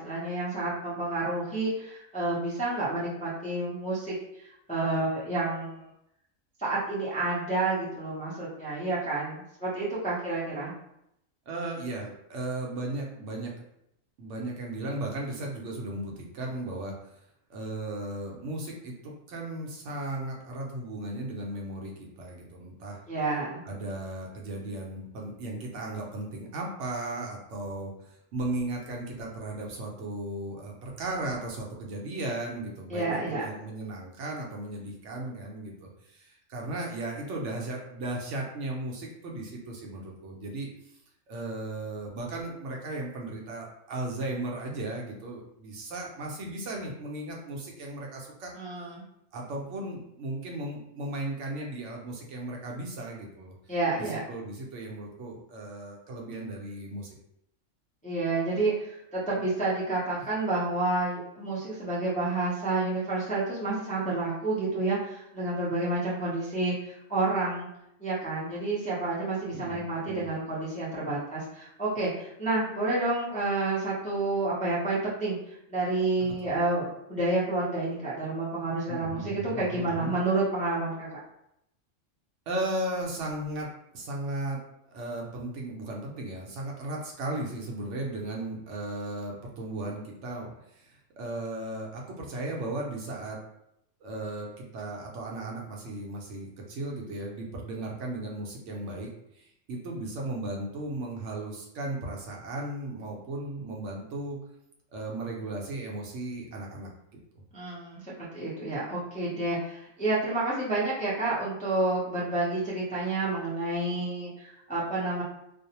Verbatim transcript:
istilahnya yang sangat mempengaruhi, eee, bisa nggak menikmati musik, eee, yang saat ini ada gitu loh maksudnya, iya kan? Seperti itu kah kira-kira? Eee, iya, eee, banyak banyak banyak yang bilang bahkan riset juga sudah membuktikan bahwa, eee, musik itu kan sangat erat hubungannya dengan memori kita gitu. Entah Ya, ada kejadian pen yang kita anggap penting apa, atau mengingatkan kita terhadap suatu, eee, perkara atau suatu kejadian gitu, baik iya itu iya. yang menyenangkan atau menyedihkan kan gitu. Karena ya itu dahsyat dahsyatnya musik tuh di situ sih menurutku. Jadi, eee, bahkan mereka yang penderita Alzheimer aja gitu bisa masih bisa nih mengingat musik yang mereka suka Mmm, ataupun mungkin mem memainkannya di alat musik yang mereka bisa gitu loh. iya Di iya. situ di situ yang menurutku, eee, kelebihan dari musik. Iya, jadi tetap bisa dikatakan bahwa musik sebagai bahasa universal itu masih sangat berlaku gitu ya, dengan berbagai macam kondisi orang, ya kan? Jadi siapa aja masih bisa Mhm menikmati mhm. dengan kondisi yang terbatas. Oke, nah boleh dong, eee, satu apa ya, poin penting Apa dari, tuh? eee, budaya keluarga ini Kak, dalam mempengaruhi selera Mhm musik itu mhm kayak mhm gimana mhm. menurut pengalaman Kakak? Eee, sangat sangat, eee, penting bukan penting ya, sangat erat sekali sih sebenarnya dengan, eee, pertumbuhan kita. Eee, aku percaya bahwa di saat, eee, kita atau anak-anak masih masih kecil gitu ya, diperdengarkan dengan musik yang baik, itu bisa membantu menghaluskan perasaan maupun membantu, eee, meregulasi emosi anak-anak gitu. Mmm, seperti itu ya, oke deh. Ya terima kasih banyak ya Kak, untuk berbagi ceritanya mengenai, apa nama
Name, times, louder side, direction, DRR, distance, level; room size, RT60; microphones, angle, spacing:
voice 1, 0.0-4.2 4.7-5.9 6.6-10.7 23.1-23.6 32.9-33.5 48.5-49.0 53.7-54.2 58.0-67.7 68.0-81.1 107.5-115.2, right 2 dB, 10° left, -8 dB, 0.4 m, -29 dB
voice 2, 11.5-13.5 14.2-16.9 17.5-23.0 23.7-41.0 41.3-48.5 49.3-53.5 54.0-57.1 69.5-70.3 76.4-76.5 78.9-80.1 82.5-83.7 83.9-84.6 84.9-93.4 94.0-104.4 104.9-106.9, right 2 dB, 70° right, -1 dB, 0.9 m, -36 dB
2.5 x 2.0 x 2.7 m, 0.78 s
omnidirectional pair, 1.3 m